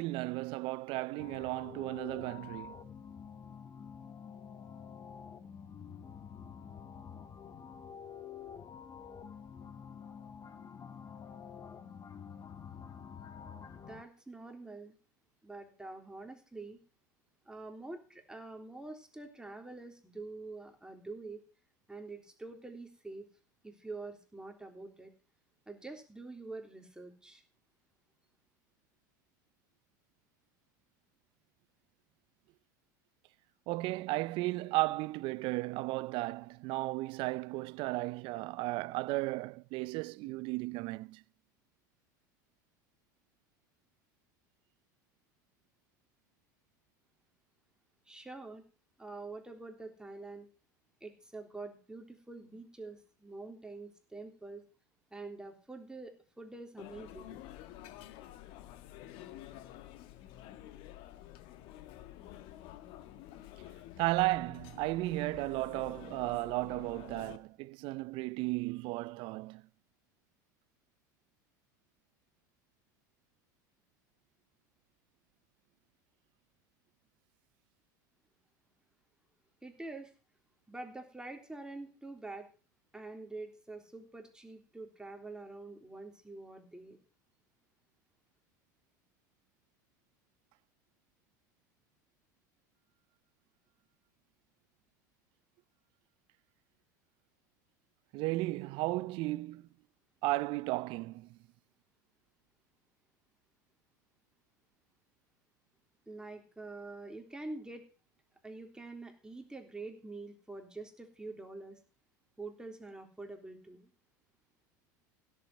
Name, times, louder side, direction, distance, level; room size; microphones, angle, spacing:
voice 1, 0.0-2.7 33.7-41.2 64.0-69.6 98.1-99.7 100.2-101.4, right 20 dB, 55° right, 0.6 m, -34 dB
sound 1, 1.2-14.0, left 7 dB, 35° left, 1.7 m, -48 dB
voice 2, 13.8-15.0 15.4-16.8 17.5-21.4 21.9-23.3 23.6-25.1 25.7-27.4 48.1-48.6 49.0-50.5 51.0-54.6 55.1-57.4 79.6-80.1 80.7-82.5 82.9-87.0 106.1-107.9 108.4-111.8 112.4-113.9, right 3 dB, 5° right, 3.5 m, -46 dB
Restaurant Sound, 56.8-67.4, left 12 dB, 60° left, 1.4 m, -50 dB
16.5 x 7.9 x 6.0 m
hypercardioid pair, 85°, 10 cm